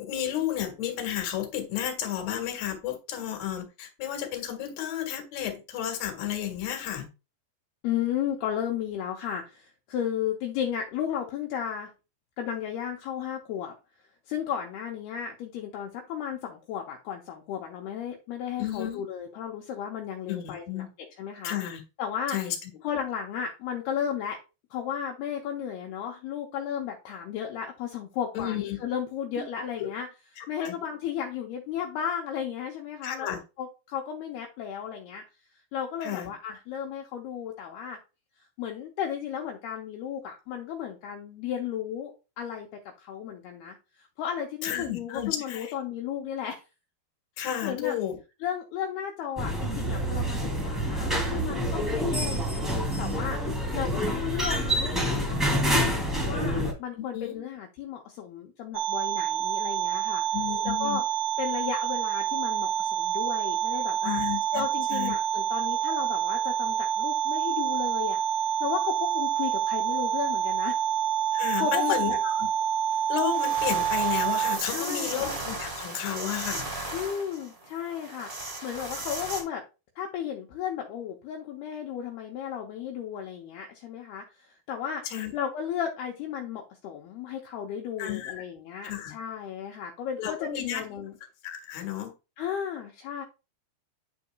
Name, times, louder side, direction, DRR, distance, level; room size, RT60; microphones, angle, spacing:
voice 1, 0.0-7.1 18.6-19.0 20.3-20.9 21.4-21.8 22.3-22.7 28.3-28.8 30.4-30.8 33.0-33.4 36.0-36.3 44.6-45.7 47.4-48.2 56.9-57.4 60.3-61.0 64.0-65.1 71.3-72.5 73.1-76.7 85.0-85.3 88.0-88.4 88.8-89.1 90.2-90.8 91.4-92.1, left 11 dB, 50° left, 3 dB, 2.4 m, -32 dB
voice 2, 7.8-11.9 12.4-13.7 14.3-20.9 21.2-21.6 22.0-22.4 22.8-24.4 24.7-30.1 30.5-33.3 33.6-35.2 35.7-38.0 38.6-42.7 43.0-46.6 47.6-48.0 48.4-53.4 53.7-55.8 56.3-60.2 60.6-61.0 61.4-64.2 64.5-68.2 68.6-70.8 71.6-72.2 74.7-75.2 76.9-79.6 80.0-85.0 85.3-91.1 92.4-93.2, left 9 dB, 75° left, 1 dB, 2.5 m, -34 dB
sound 1, 49.4-56.7, equal, ahead, 1.7 m, -27 dB
sound 2, 58.7-74.6, right 10 dB, 80° right, 2.5 m, -27 dB
sound 3, 72.9-73.0 73.3-79.4, right 2 dB, 30° right, 1.1 m, -36 dB
9.5 x 6.8 x 2.4 m, 0.29 s
omnidirectional pair, 5.1 m